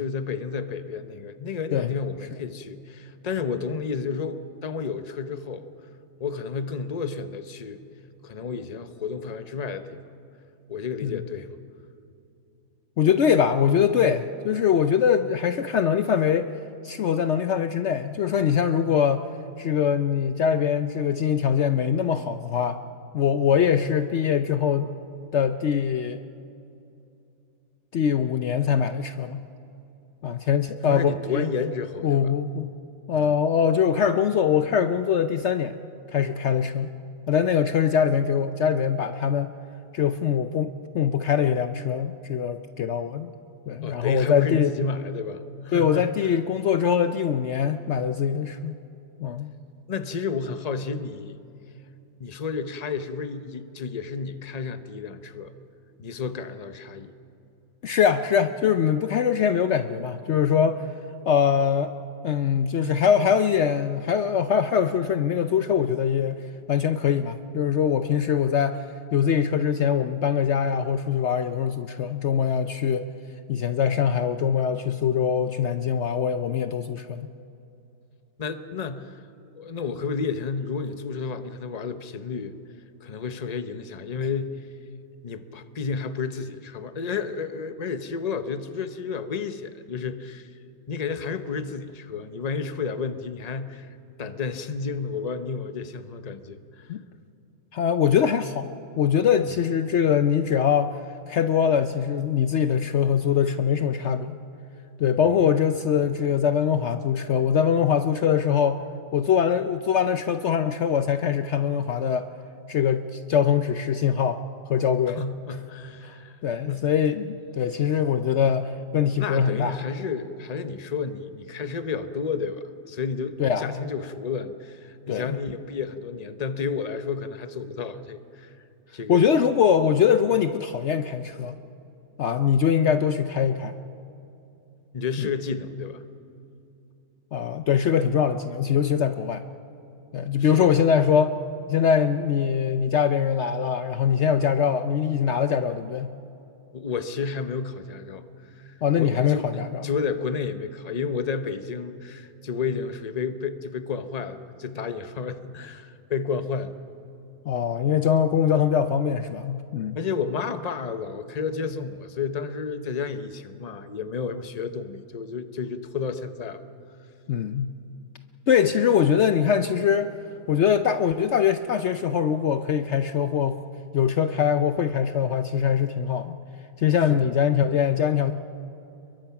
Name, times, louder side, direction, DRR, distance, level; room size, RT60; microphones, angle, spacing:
voice 1, 0.0-5.7 6.2-7.8 8.2-10.0 10.7-11.5 30.8-32.3 33.1-33.3 43.8-46.1 49.9-51.4 52.2-55.5 56.0-57.1 78.4-79.2 79.5-82.5 83.0-84.6 85.2-90.5 90.9-93.9 94.2-96.9 105.2-105.3 115.1-116.4 116.6-116.8 119.2-128.5 128.9-129.2 134.9-136.0 140.4-140.9 146.7-148.2 148.6-156.8 157.9-158.0 159.9-166.6 177.1-177.3, left 5 dB, 40° left, 10 dB, 0.6 m, -31 dB
voice 2, 13.0-16.5 16.8-19.2 19.6-22.8 23.1-24.9 25.3-26.2 27.9-29.4 30.2-31.5 32.0-32.7 33.1-35.8 36.1-36.9 37.3-39.5 39.9-43.3 43.7-44.7 45.7-48.7 49.2-49.5 57.8-60.8 61.3-61.9 62.2-66.4 66.7-68.8 69.1-73.1 73.5-77.3 96.9-97.0 97.7-98.7 99.0-100.9 101.3-104.3 105.0-108.8 109.1-112.3 112.7-114.4 114.7-115.2 116.0-116.1 116.4-119.8 123.4-123.7 125.1-125.4 129.1-131.6 132.2-133.7 135.2-135.3 137.3-139.4 140.1-141.3 141.7-146.1 148.8-149.9 157.5-160.0 167.3-167.7 168.5-170.1 170.5-173.6 173.9-176.4 176.8-178.3, left 8 dB, 85° left, 9 dB, 0.6 m, -22 dB
30.0 x 22.0 x 5.8 m, 2.7 s
omnidirectional pair, 2.0 m